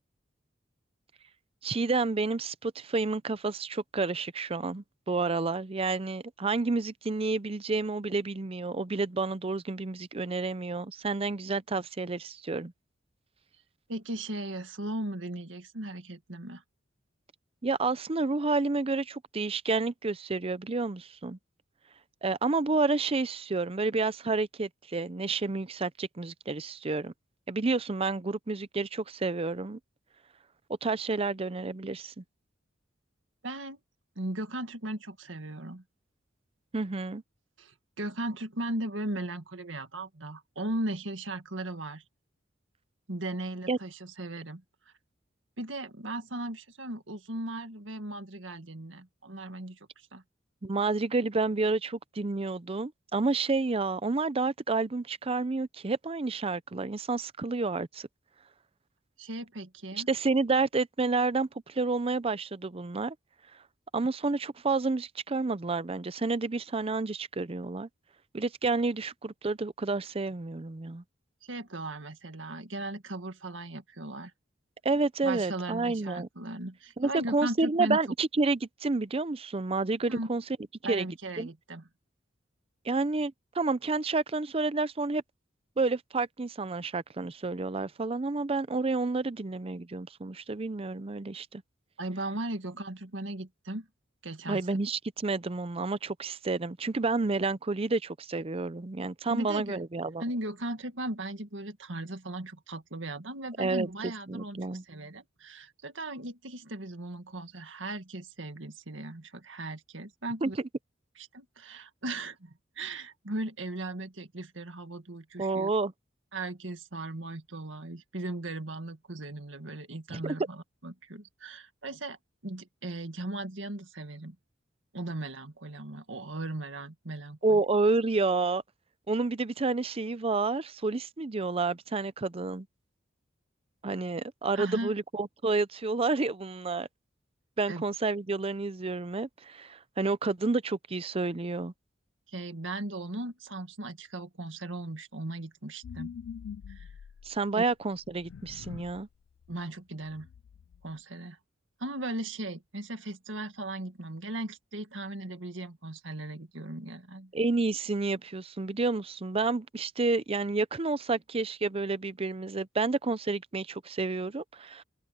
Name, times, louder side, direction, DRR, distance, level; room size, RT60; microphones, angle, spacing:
voice 1, 1.6-12.7 17.6-21.4 22.2-27.1 27.5-29.8 30.8-32.2 36.7-37.2 43.7-43.8 50.6-58.1 60.1-63.1 63.9-67.9 68.3-71.0 74.8-76.3 77.0-80.4 80.9-81.0 81.4-81.5 82.8-85.2 85.8-91.6 94.5-100.2 103.6-103.9 104.3-104.8 110.4-110.5 115.4-115.9 120.1-120.4 127.4-128.6 129.1-132.7 133.8-136.9 137.6-141.7 147.2-149.1 157.3-164.8, right 3 dB, 30° right, 0.6 m, -30 dB
voice 2, 13.9-16.6 33.4-33.8 34.2-35.8 37.6-42.0 43.1-44.6 45.6-50.2 59.2-60.1 71.4-74.3 75.2-78.0 80.1-80.3 80.8-81.9 92.0-93.9 94.2-94.8 99.3-99.8 100.2-110.6 111.2-115.7 116.3-122.2 122.4-124.4 124.9-127.6 134.5-134.9 137.7-137.8 142.3-146.1 146.7-146.9 147.5-147.6 149.5-150.3 150.8-151.4 151.8-157.3, right 1 dB, 80° right, 1.9 m, -37 dB
sound 1, 145.8-147.4 148.0-149.0 149.4-149.6 150.0-150.8, left 7 dB, 85° left, 0.3 m, -44 dB
open air
head